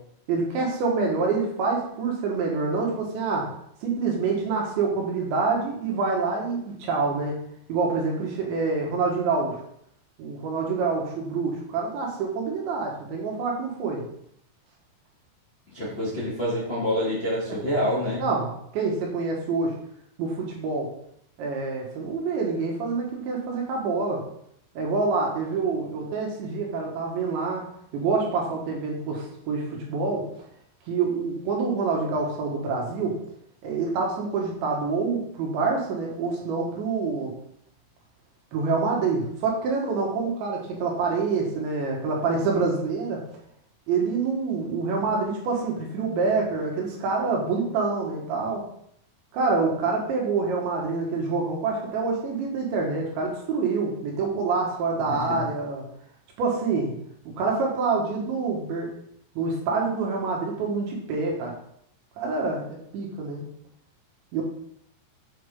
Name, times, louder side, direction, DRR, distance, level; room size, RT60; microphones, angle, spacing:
voice 1, 0.3-3.5 3.8-7.4 7.7-9.6 10.2-14.1 18.2-19.8 20.2-20.9 21.4-24.3 24.8-27.7 27.9-30.3 30.9-33.2 33.6-37.3 38.5-43.2 43.9-48.7 49.3-55.9 56.4-56.9 57.4-58.9 59.4-61.6 62.2-63.4 64.3-64.4, right 4 dB, 75° right, -1 dB, 4.0 m, -26 dB
voice 2, 15.7-18.2 55.0-55.4, equal, 20° left, -7 dB, 1.7 m, -27 dB
8.7 x 7.4 x 3.8 m, 0.70 s
omnidirectional pair, 5.4 m